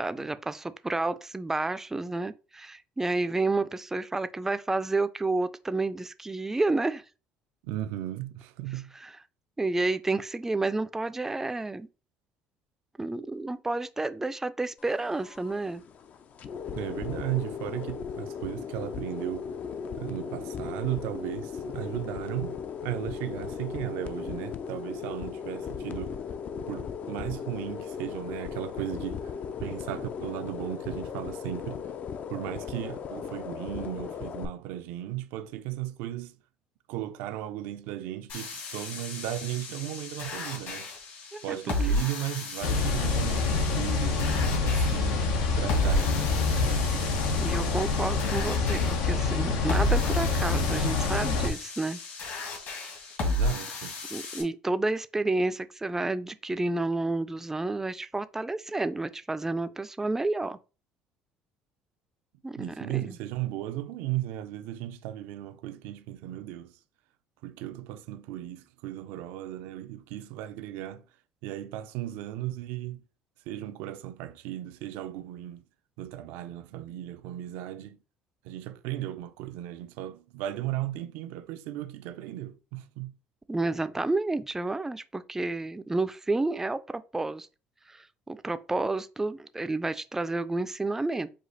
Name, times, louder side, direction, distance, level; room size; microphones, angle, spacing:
voice 1, 0.0-7.0 9.0-9.1 9.6-11.9 13.0-15.8 41.3-41.6 47.4-52.0 54.1-60.6 62.4-63.2 83.5-87.5 87.9-91.3, right 2 dB, 10° right, 0.4 m, -30 dB
voice 2, 7.6-8.8 16.7-19.5 19.9-26.2 26.5-29.2 29.6-31.8 32.3-36.3 36.9-40.9 41.4-45.3 45.6-46.9 53.2-53.9 62.6-66.7 67.4-71.0 71.4-73.0 73.5-75.6 76.0-78.0 78.4-83.1, right 13 dB, 85° right, 0.5 m, -36 dB
sound 1, 14.8-34.5, left 6 dB, 50° left, 0.4 m, -37 dB
sound 2, 38.3-54.4, left 1 dB, 65° left, 2.2 m, -34 dB
sound 3, 42.6-51.5, left 4 dB, 90° left, 0.8 m, -26 dB
5.0 x 2.4 x 3.9 m
cardioid pair, 105°, 3 cm